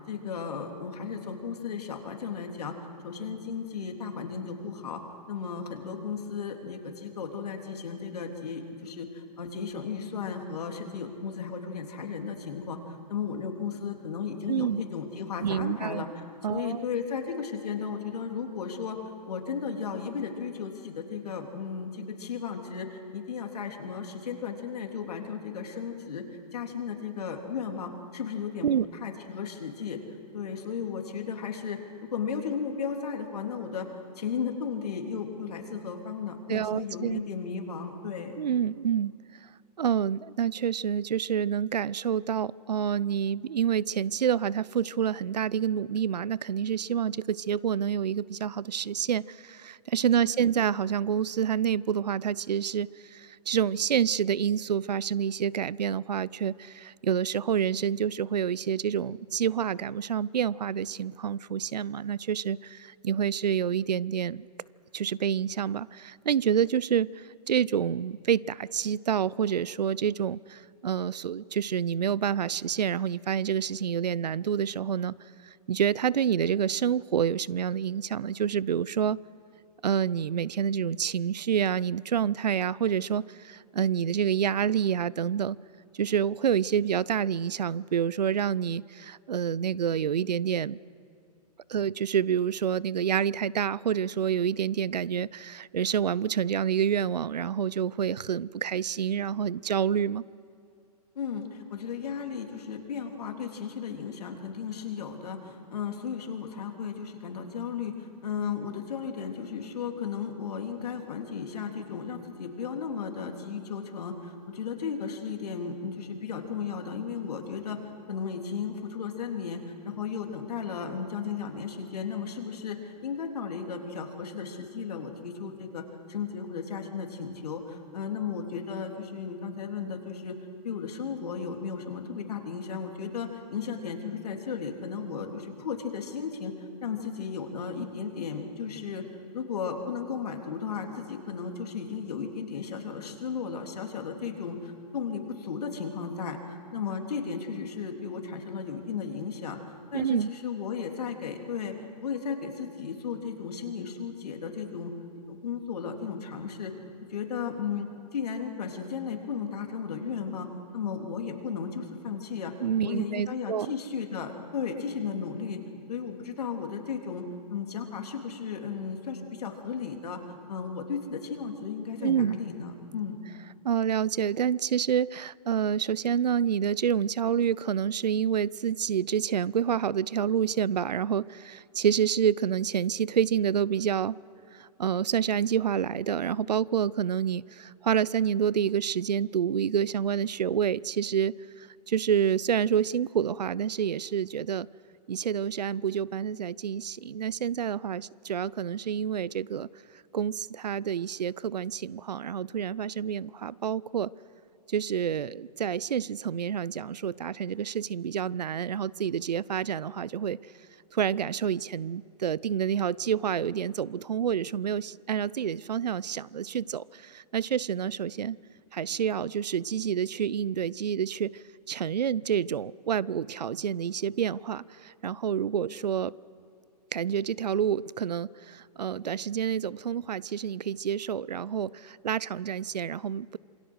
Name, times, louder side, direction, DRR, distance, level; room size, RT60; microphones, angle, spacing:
voice 1, 0.1-2.7 3.0-5.0 5.3-16.1 16.5-19.0 19.3-26.2 26.5-28.7 29.0-30.0 30.3-33.9 34.1-38.3 50.4-50.5 101.1-117.8 118.1-125.8 126.1-130.4 130.6-136.5 136.8-139.0 139.3-149.6 149.9-154.9 155.3-156.7 157.1-160.5 160.7-162.5 162.8-165.6 165.9-170.2 170.5-173.2, left 6 dB, 70° left, 3 dB, 3.4 m, -35 dB
voice 2, 14.5-14.8 15.4-16.0 16.4-16.8 28.6-28.9 36.5-37.2 38.4-39.1 39.8-64.5 64.9-75.1 75.7-79.2 79.8-85.6 85.9-90.8 91.7-100.2 149.9-150.3 162.6-163.7 172.0-172.4 173.6-184.2 184.5-194.7 195.1-199.7 200.1-204.1 204.7-210.4 210.9-218.4 218.7-226.1 226.9-233.4, right 8 dB, 80° right, 23 dB, 0.5 m, -28 dB
27.5 x 23.0 x 6.4 m, 2.5 s
hypercardioid pair, 125°, 21 cm